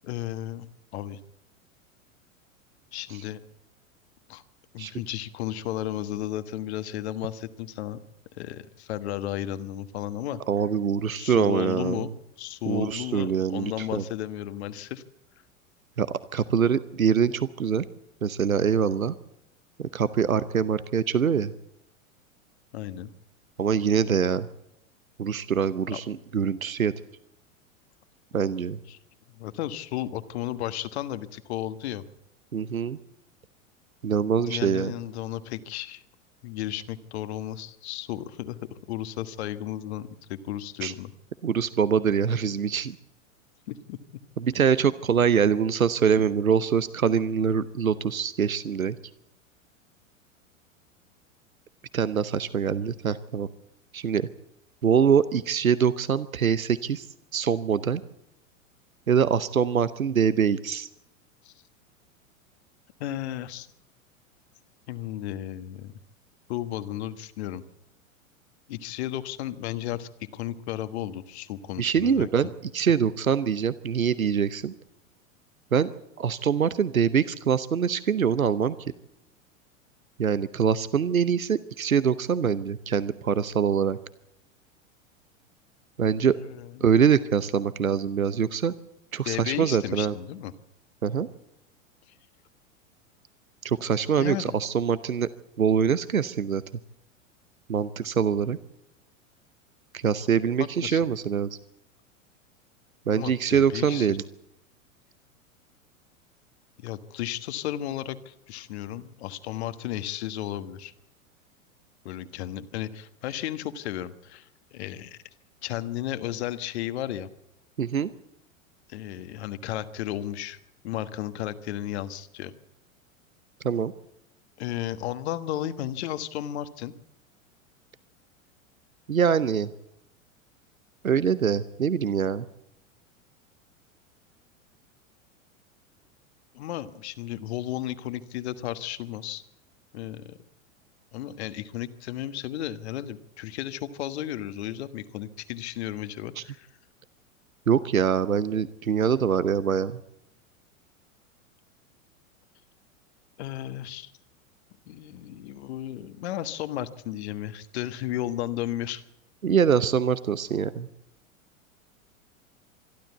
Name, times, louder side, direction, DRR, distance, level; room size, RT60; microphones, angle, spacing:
voice 1, 0.0-0.7 0.9-1.2 2.9-3.4 4.3-4.4 4.7-8.0 8.4-10.4 11.1-12.1 12.4-15.0 22.7-23.1 25.9-26.0 28.9-29.0 29.4-32.0 34.4-36.0 36.4-38.6 38.9-41.1 43.7-44.0 61.4-61.5 63.0-63.7 64.9-65.9 66.5-67.6 68.7-72.5 86.2-86.9 89.2-90.5 94.0-94.6 100.6-101.0 103.1-104.2 106.8-110.9 112.0-115.2 115.6-117.3 118.9-120.6 120.8-122.5 124.6-126.9 136.5-139.4 139.9-140.4 141.1-146.7 153.4-154.1 154.9-159.0, left 13 dB, 50° left, 12 dB, 1.4 m, -34 dB
voice 2, 10.5-12.0 12.7-14.0 16.0-16.1 16.3-17.8 18.2-19.1 19.8-21.5 23.6-24.5 25.2-26.9 28.3-28.8 32.5-33.0 34.0-34.9 40.8-40.9 41.4-43.0 44.4-48.9 51.9-53.5 53.9-54.3 54.8-57.1 57.3-58.0 59.1-60.9 71.8-72.5 72.7-74.7 75.7-75.9 76.2-78.8 80.2-84.0 86.0-86.4 86.8-88.7 89.1-90.1 91.0-91.3 93.6-95.3 95.6-96.6 97.7-98.6 99.9-101.5 103.1-104.2 117.8-118.1 123.6-123.9 129.1-129.7 131.0-132.4 146.4-146.5 147.7-150.0 159.4-160.9, right 7 dB, 85° right, 16 dB, 0.8 m, -24 dB
25.5 x 12.5 x 8.2 m, 0.82 s
figure-of-eight pair, 95°, 41 cm